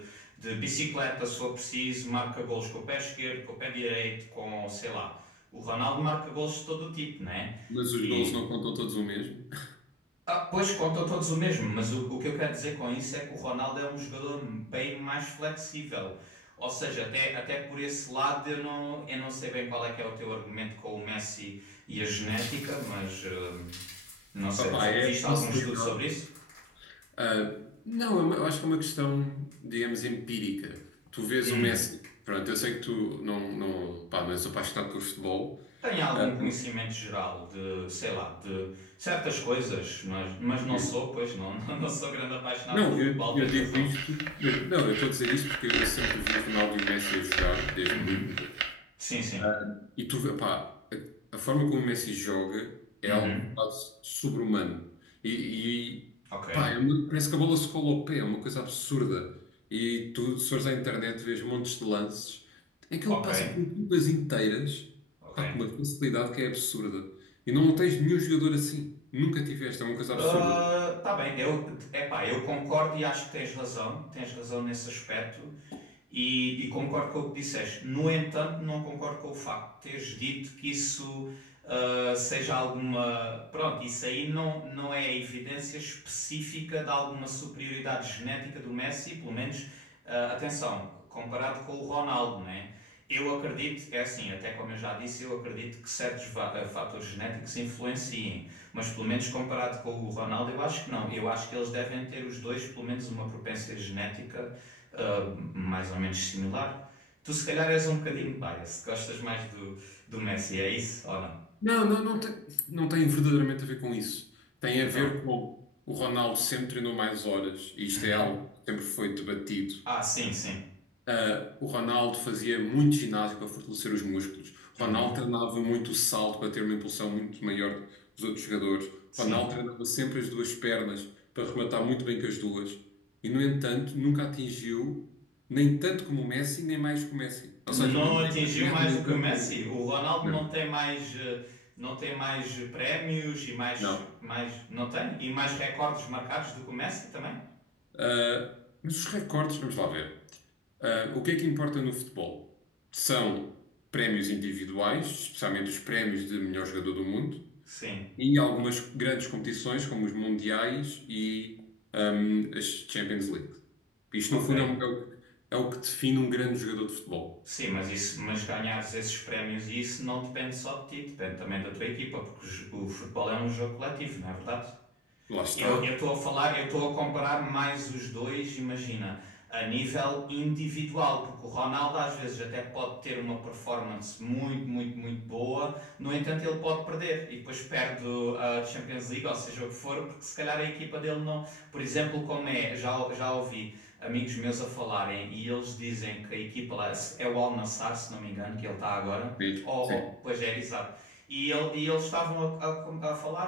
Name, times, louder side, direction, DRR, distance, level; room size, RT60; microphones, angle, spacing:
voice 1, 0.0-8.3 10.3-23.8 24.3-26.2 31.4-31.8 35.8-42.8 43.1-44.1 47.9-48.3 49.0-49.4 53.0-53.4 56.3-56.7 63.1-63.5 65.2-65.5 70.1-111.3 114.8-115.1 117.9-118.3 119.9-120.6 124.8-125.1 129.1-129.4 137.7-147.4 157.7-158.0 164.3-164.7 167.5-174.7 175.3-199.3 199.6-203.4, equal, 25° right, -6 dB, 1.3 m, -33 dB
voice 2, 7.7-9.7 24.6-26.0 26.8-30.8 31.1-31.9 32.3-35.5 36.2-36.5 40.6-40.9 42.7-48.2 49.4-49.7 50.0-51.1 51.3-52.7 53.0-54.8 55.2-56.0 56.5-59.3 59.7-62.4 62.9-64.8 65.4-67.1 67.5-68.9 69.1-70.5 108.1-108.3 111.6-114.2 114.6-115.4 115.9-118.4 118.7-119.8 121.1-127.8 128.2-128.9 129.2-131.0 131.4-132.8 133.2-135.0 135.5-139.5 140.2-140.4 143.8-144.0 147.9-148.5 148.8-150.1 150.8-152.4 152.9-153.5 153.9-157.4 158.2-161.5 161.9-163.5 164.1-165.0 165.5-167.3 175.3-175.8 199.4-199.6 199.9-200.0, left 3 dB, 80° left, 5 dB, 0.4 m, -30 dB
sound 1, 22.3-27.1 27.5-28.4 28.9-29.1 29.5-30.3 30.7-31.0 31.3-31.8 32.0-32.4 32.8-33.0, left 1 dB, 50° left, 1.0 m, -49 dB
sound 2, 43.4-48.7, right 5 dB, 65° right, 0.3 m, -32 dB
2.9 x 2.2 x 2.5 m, 0.68 s
head